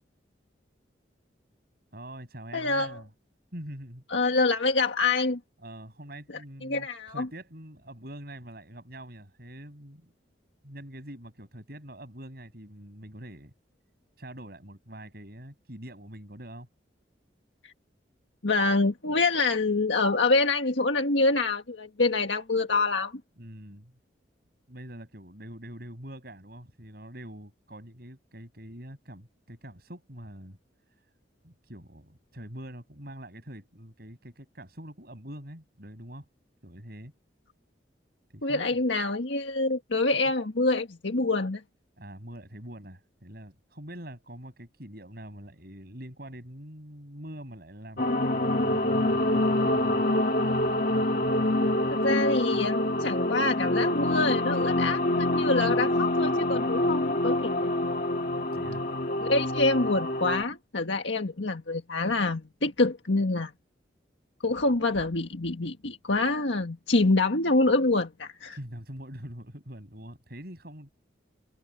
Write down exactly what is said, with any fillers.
Rồi, chào em nhá. Hello, ờ, lâu lắm mới gặp anh. Ờ, hôm nay Dạo này như thế ừm, thời nào? tiết ẩm ương này mà lại gặp nhau nhỉ? Thế nhân cái dịp mà kiểu thời tiết nó ẩm ương này thì mình có thể trao đổi lại một vài cái kỷ niệm của mình có được không? Vâng, không biết là ở ở bên anh thì chỗ nó như thế nào, chứ bên này đang mưa to lắm. Ừm, bây giờ là kiểu đều đều đều mưa cả đúng không? Thì nó đều có những cái cái cái cảm cái cảm xúc mà kiểu trời mưa nó cũng mang lại cái thời cái cái cái cảm xúc nó cũng ẩm ương ấy, đấy đúng không? Kiểu như thế. Thì Không không biết biết anh nào chứ đối với em là mưa em chỉ thấy buồn thôi. À, mưa lại thấy buồn à? Thế là không biết là có một cái kỷ niệm nào mà lại liên quan đến mưa mà lại làm em buồn không? Thật ra thì chẳng qua là cảm giác mưa thì nó ướt át, gần như là đang khóc thôi chứ còn cũng không có kỷ niệm Thế à? gây cho em buồn quá. Thật ra em cũng là người khá là tích cực nên là cũng không bao giờ bị bị bị bị quá chìm đắm trong cái nỗi buồn cả. Chìm nằm trong mỗi nỗi buồn đúng không? Thế thì không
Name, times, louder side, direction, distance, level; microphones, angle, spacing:
voice 1, 1.9-3.1 3.5-4.0 5.6-10.1 10.6-13.5 14.2-16.7 23.4-23.9 24.7-30.6 31.4-36.2 36.6-37.1 38.3-38.8 42.0-50.1 58.5-58.9 68.5-70.9, right 1 dB, 55° right, 7.7 m, -44 dB
voice 2, 2.5-3.0 4.1-5.4 6.6-7.3 18.4-23.2 38.4-41.6 51.9-58.2 59.2-63.5 64.4-68.6, left 3 dB, 85° left, 1.7 m, -26 dB
sound 1, 48.0-60.4, left 1 dB, 50° left, 1.9 m, -26 dB
head